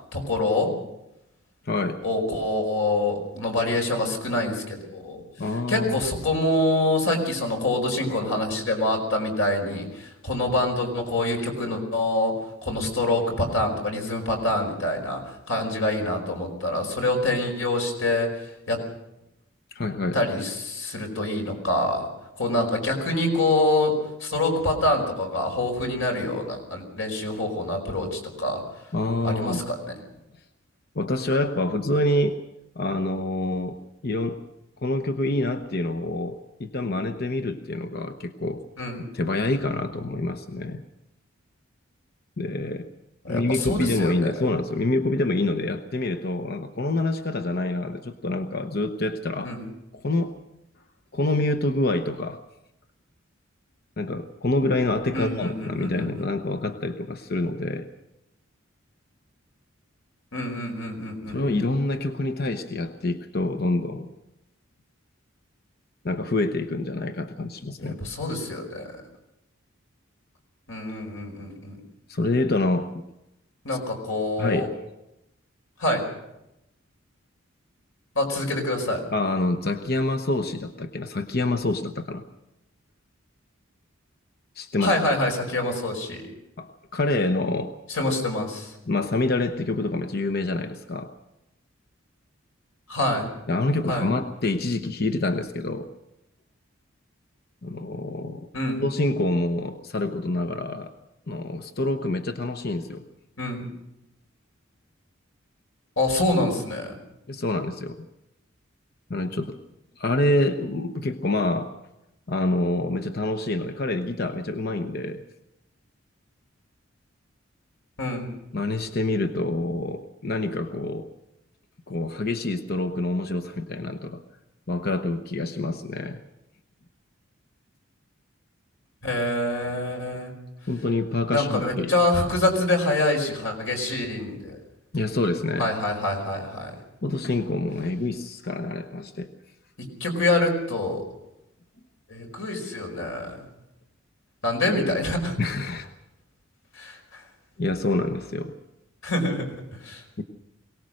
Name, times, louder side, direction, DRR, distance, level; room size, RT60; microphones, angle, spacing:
voice 1, 0.1-0.7 2.0-5.2 5.7-12.3 12.6-18.3 18.7-18.8 20.1-22.1 22.4-23.9 24.2-28.6 29.2-29.7 38.8-39.0 43.2-44.3 49.4-49.7 55.1-56.2 60.3-61.4 67.8-68.9 70.7-71.8 73.6-74.7 75.8-76.0 78.1-79.0 84.8-86.2 87.9-88.7 92.9-93.3 93.9-94.1 98.5-98.8 103.4-103.6 106.0-107.0 118.0-118.3 129.0-130.3 131.3-134.6 135.6-136.7 140.0-141.0 142.1-143.4 144.4-145.3 146.7-147.2 149.0-150.0, left 2 dB, 75° left, 2 dB, 4.9 m, -26 dB
voice 2, 1.6-2.0 5.4-6.0 19.7-20.2 28.9-29.7 30.9-32.4 32.8-34.4 34.8-38.6 39.1-40.8 42.4-42.9 43.3-49.5 49.9-50.4 51.1-52.4 54.0-57.9 61.3-64.1 66.0-67.9 72.1-73.1 73.7-73.8 74.4-74.7 79.1-82.2 84.5-84.9 86.6-87.7 88.9-91.1 93.5-95.9 97.6-98.5 98.8-100.9 101.3-103.0 107.3-108.0 109.1-109.6 110.0-111.7 112.3-115.2 118.5-121.1 121.9-124.2 124.7-126.2 130.7-131.9 134.9-135.7 137.0-139.3 145.4-145.9 147.6-148.5 150.2-150.3, left 2 dB, 50° left, 7 dB, 0.9 m, -26 dB
23.0 x 18.0 x 6.4 m, 0.89 s
head